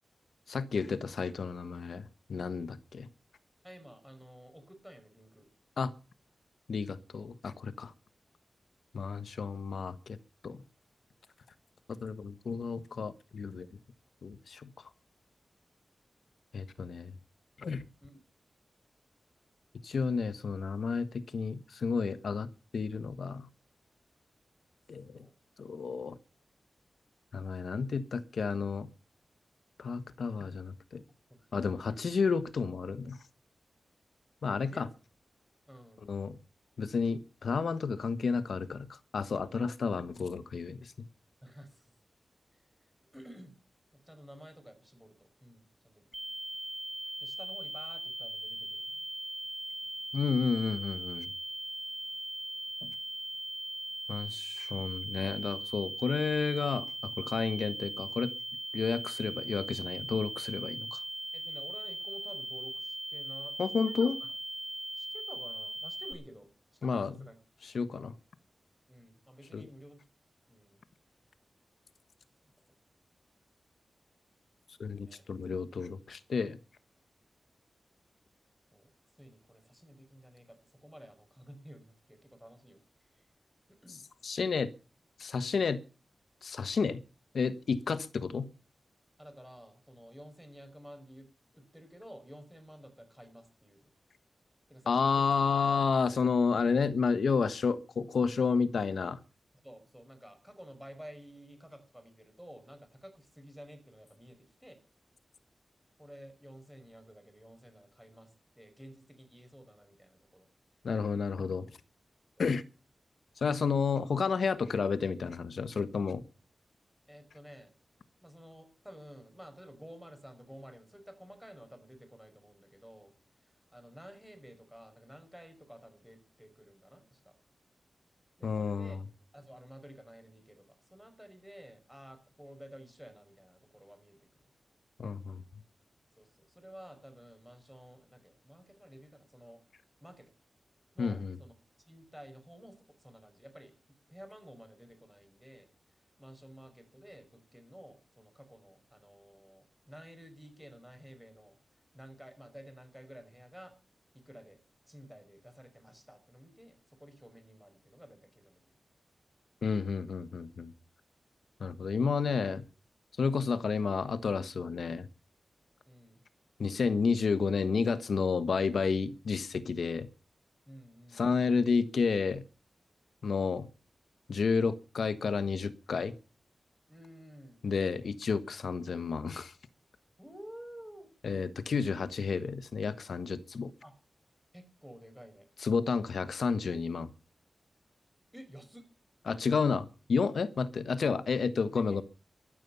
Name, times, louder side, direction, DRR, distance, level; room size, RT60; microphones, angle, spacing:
voice 1, 0.5-3.1 5.8-5.9 6.7-7.9 8.9-10.2 10.4-10.6 11.9-13.7 14.2-14.7 16.5-17.1 17.6-17.8 19.8-23.5 24.9-25.3 25.6-26.1 27.3-28.9 29.8-31.0 31.5-33.2 34.4-34.9 36.1-36.4 36.8-40.9 50.1-51.3 52.8-52.9 54.1-58.3 58.7-61.0 63.6-64.1 66.8-67.1 67.6-68.1 69.5-69.6 74.8-76.6 84.2-84.7 85.2-85.8 86.4-87.0 87.3-88.5 94.9-99.2 110.8-111.7 112.4-112.6 113.4-116.2 128.4-129.0 135.0-135.4 141.0-141.3 159.6-160.7 161.6-162.6 163.2-165.1 166.6-170.1 171.2-172.4 173.2-173.7 174.3-176.1 177.6-179.5 181.2-183.7 185.6-187.1 189.3-192.0, left 5 dB, 85° left, 13 dB, 1.3 m, -31 dB
voice 2, 3.6-5.5 18.0-18.2 25.1-25.3 31.3-31.6 31.9-32.0 34.7-34.9 35.7-36.1 41.4-41.9 43.1-43.6 43.9-46.1 47.2-49.0 61.3-63.5 63.8-64.3 64.9-66.5 66.8-67.3 68.9-70.0 70.5-70.8 75.0-75.2 78.7-78.9 79.2-82.8 83.1-83.3 83.7-84.0 89.2-91.3 91.5-93.9 94.7-95.3 95.7-95.8 97.4-97.5 99.6-104.8 106.0-110.5 112.4-112.5 117.1-117.7 118.2-123.1 123.4-127.3 128.4-129.0 129.3-134.5 136.2-139.6 140.0-140.3 140.9-141.5 141.9-143.7 144.1-145.7 146.2-151.5 151.9-153.7 154.1-154.6 154.9-158.8 165.8-166.2 170.7-171.3 176.9-177.6 180.2-181.1 183.8-183.9 184.5-185.5 188.3-188.8 191.8-192.0, equal, 5° right, 7 dB, 5.7 m, -52 dB
sound 1, 46.1-66.1, right 1 dB, 20° right, 3.8 m, -39 dB
13.5 x 13.0 x 7.0 m, 0.35 s
wide cardioid pair, 100°, 0 cm